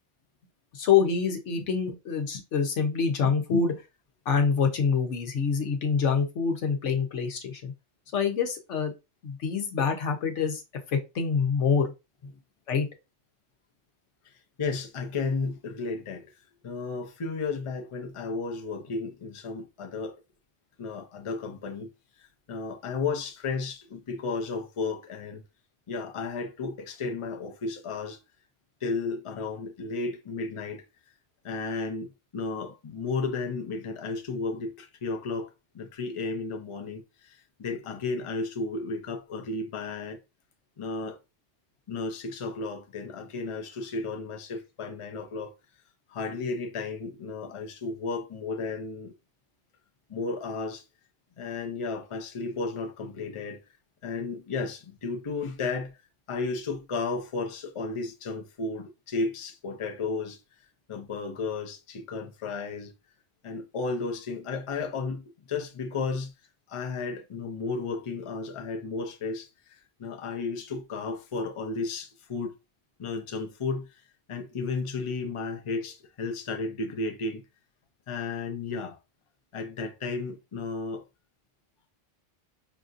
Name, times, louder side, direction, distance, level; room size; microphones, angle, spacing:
voice 1, 0.7-3.7 4.3-7.7 8.1-8.9 9.2-10.6 10.9-11.9 12.7-12.9, left 6 dB, 80° left, 1.2 m, -26 dB
voice 2, 14.2-16.3 16.6-20.2 20.8-21.9 22.2-25.4 25.9-28.2 28.8-30.8 31.4-40.2 40.8-41.2 41.9-45.5 46.1-49.1 50.1-50.8 51.4-53.6 54.0-56.0 56.3-60.4 60.9-62.9 63.4-66.3 66.7-72.5 73.0-74.0 74.3-77.4 78.1-79.0 79.5-81.1, left 4 dB, 35° left, 0.5 m, -33 dB
5.6 x 2.5 x 2.6 m
omnidirectional pair, 1.2 m